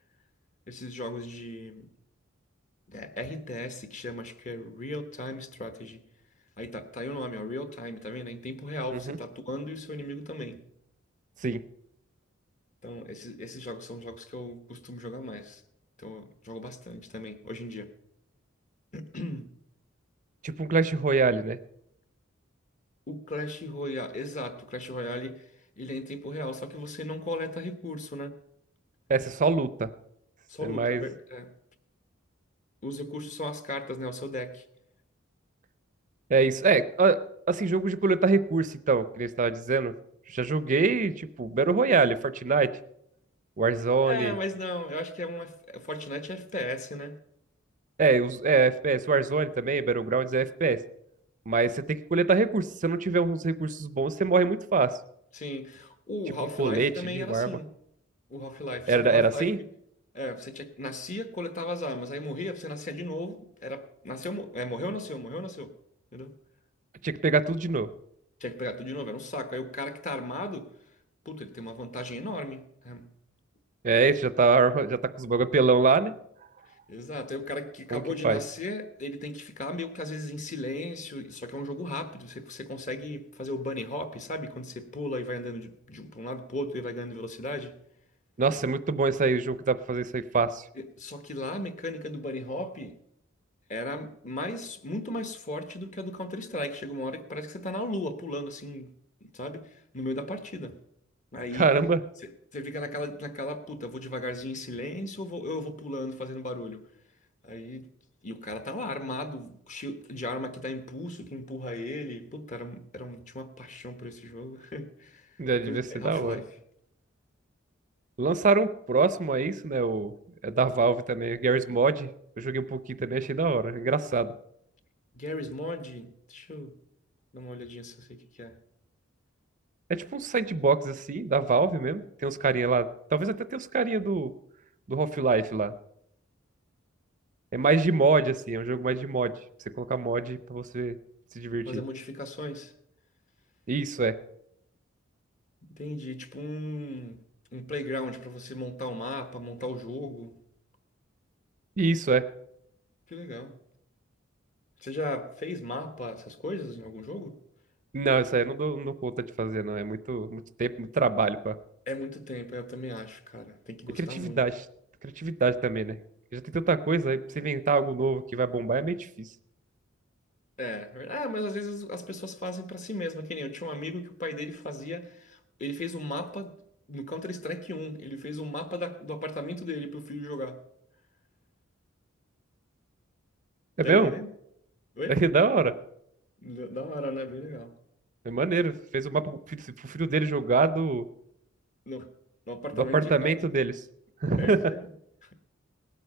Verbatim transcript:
Esses jogos de é, R T S que chama, acho que é Real Time Strategy. Aí tá, tá aí o nome, ó, Real Time, tá vendo? É em tempo real, você tá Uhum. atuando e o seu inimigo também. Sim. Então, esses, esses jogos são jogos que eu costumo jogar mais. Então, eu jogo bastante também, hoje em dia. Tipo um Clash Royale, né? O Clash Royale, exato, o Clash Royale, ele é em tempo real, só que você não coleta recurso, né? Essa é só luta. Só É luta. mais. ver- é. Os recursos são as cartas, né? O seu deck. É isso. É, a- assim, jogo de coletar recurso, então, que você estava dizendo. Já joguei, tipo, Battle Royale, Fortnite, É, Warzone. mas não, eu acho que é um F- Fortnite é F P S, né? É, os, é F P S, Warzone também, Battlegrounds é F P S. Mas você tem que coletar recursos. Se você não tiver uns recursos bons, você morre muito fácil. Sim. O Tipo um Half-Life colete também ali, era uma arma. assim. O Half-Life. Só que Era, o era Half-Life, assim? é, você tinha, nascia, coletava as armas, aí morria, você nascia de novo. Era, nasceu, mo- é, morreu, nasceu, morreu, nasceu. Entendeu? Tinha que pegar tudo de novo. Tinha que pegar tudo de novo, era um saco. Aí o cara que tá armado, puta, ele tem uma vantagem enorme. É, você já tá, já tá com os bagulho apelão lá, né? Exato. Aí o cara que Como que acabou de faz? nascer, ele tem que ficar meio que às vezes em silêncio, só que é um jogo rápido. Você, você consegue fazer o bunny hop, sabe? Quando você pula e vai andando de, de um pra um lado pro outro e vai ganhando velocidade. Nossa, é muito bom isso aí, o jogo que dá pra fazer isso aí fácil. E- Só que lá a mecânica do bunny hop era mais, muito mais forte do que a do Counter-Strike. Chega uma hora que parece que você tá na lua, pulando assim, sabe? No meio da partida. Aí Caramba. você você fica naquela, naquela puta, eu vou devagarzinho em silêncio ou vou- eu vou pulando, fazendo barulho? Aí, e o cara tá lá armado, cheio de arma que dá impulso, que empurra ele. Puta, era, um- era um- tinha uma paixão por esse jogo. Já devia É ser da hora. Half-Life. Lançaram o próximo a isso, né? O, é da Valve também, Garry's Mod. Eu joguei um pouquinho também, achei da hora. Engraçado. Garry's Mod, deixa eu dar uma olhadinha se eu sei o que que é. É tipo um sandbox assim, da Valve mesmo. Tem uns carinha lá. Talvez até tenha uns carinha do, do Half-Life lá. É mais de mod, assim. É um jogo mais de mod. Você colocar mod pra você se Fazer divertir. modificações. Isso, é. Entendi. Tipo um, um playground pra você montar o mapa, montar o jogo. Isso, é. Que legal. Você já fez mapa, essas coisas em algum jogo? Não, isso aí eu não dou, não dou conta de fazer, não. É muito, muito tempo, muito trabalho, pá. É muito tempo, eu também acho, cara. Tem que E gostar muito. criatividade. Criatividade também, né? Já tem tanta coisa, aí pra você inventar algo novo que vai bombar é meio difícil. É, ah, mas às vezes as pessoas fazem pra si mesma, que nem eu tinha um amigo que o pai dele fazia, ele fez um mapa no Counter-Strike um, ele fez um mapa da- do apartamento dele pro filho jogar. É Tá mesmo? entendendo? É Oi? da hora. Da da hora, né? Bem legal. É maneiro. Fez o mapa pro filho pro filho dele jogar do, No, no do apartamento de apartamento casa. deles. É isso aí.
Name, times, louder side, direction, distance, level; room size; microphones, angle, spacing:
voice 1, 0.7-1.9 2.9-6.0 6.6-10.6 12.8-15.6 16.0-17.9 18.9-19.5 23.1-25.5 25.8-28.4 30.5-31.5 32.8-34.6 40.8-40.9 44.0-47.2 55.3-57.7 58.3-59.7 60.1-65.7 66.1-66.3 68.4-70.7 71.2-73.1 76.9-87.8 90.7-93.0 93.7-98.9 99.2-100.8 101.3-101.7 102.2-106.9 107.4-107.9 108.2-115.3 115.5-116.5 125.1-126.7 127.3-128.6 141.7-142.7 145.8-147.2 147.5-150.4 153.1-153.6 154.8-157.4 161.9-164.4 170.6-176.6 176.9-180.6 183.8-184.3 184.9-185.2 186.4-187.8 191.9-192.1 192.5-193.4 194.4-194.9 195.2-195.3, left 1 dB, 40° left, 1.1 m, -36 dB
voice 2, 20.4-21.6 29.1-29.9 30.6-31.0 36.3-37.2 37.5-39.9 40.3-42.7 43.6-44.3 48.0-50.8 51.5-55.0 56.4-57.5 58.9-59.6 67.0-67.9 73.8-76.1 77.9-78.4 88.4-90.6 101.5-102.0 115.4-116.4 118.2-120.1 120.4-122.1 122.4-124.3 129.9-134.3 134.9-135.7 137.5-139.3 139.8-141.0 141.4-141.8 143.7-144.1 151.8-152.2 157.9-161.5 164.0-164.5 165.2-166.0 166.3-169.3 183.8-184.1 185.1-185.7 188.3-191.1 192.7-193.7 194.2-194.7, right 4 dB, 40° right, 0.5 m, -25 dB
18.0 x 8.0 x 5.5 m
head